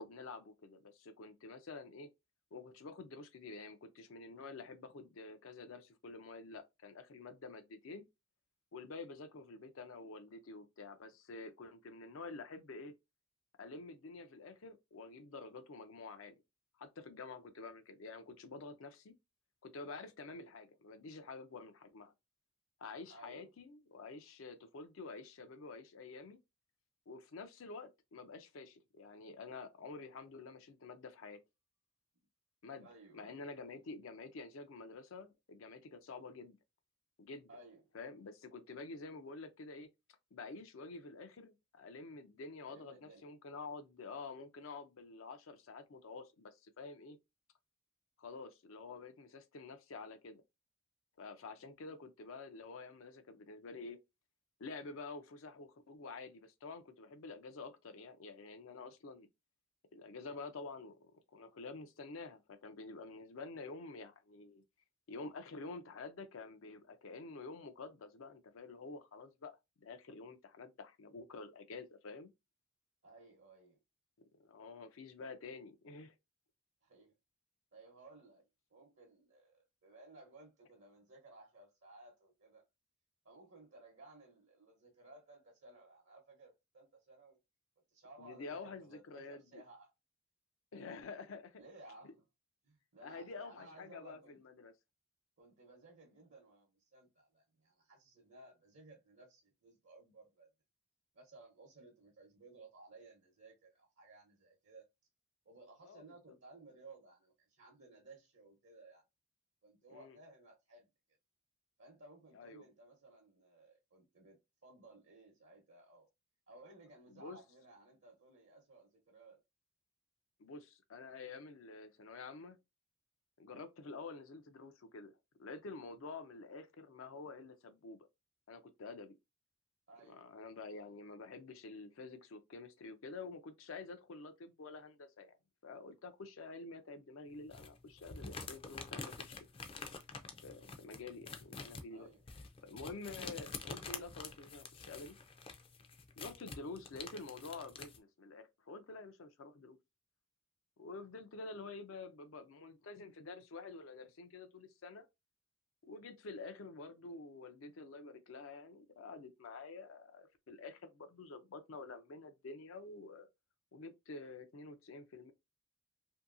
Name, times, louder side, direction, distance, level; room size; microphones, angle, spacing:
voice 1, 0.0-2.1 2.5-8.0 8.7-12.9 13.6-16.4 16.8-19.2 19.6-22.1 22.8-26.4 27.1-31.4 32.6-32.9 33.1-36.6 37.2-37.5 37.9-39.9 40.3-47.2 48.2-50.4 51.2-54.0 54.6-59.3 59.9-64.6 65.1-72.3 74.2-76.1 88.2-89.6 90.7-91.6 92.0-92.1 93.0-94.7 105.8-106.0 109.9-110.2 112.3-112.7 117.1-117.4 120.4-122.6 123.4-128.0 128.5-129.2 130.0-135.4 135.6-139.4 140.4-142.1 142.6-145.2 146.2-149.8 150.8-155.1 155.8-163.3 163.7-165.3, left 3 dB, 80° left, 0.5 m, -49 dB
voice 2, 23.1-23.5 32.8-33.4 37.5-37.8 42.7-43.3 73.0-73.8 76.8-77.2 77.7-78.4 78.7-82.7 83.2-87.4 87.9-89.9 91.6-92.2 92.6-94.4 95.4-100.5 101.1-104.8 105.4-109.0 109.6-110.9 111.8-116.1 116.5-119.4 129.9-130.3 141.9-142.3, right 2 dB, 70° right, 0.8 m, -59 dB
sound 1, 137.5-148.0, left 4 dB, 25° left, 0.4 m, -47 dB
2.7 x 2.6 x 2.4 m
head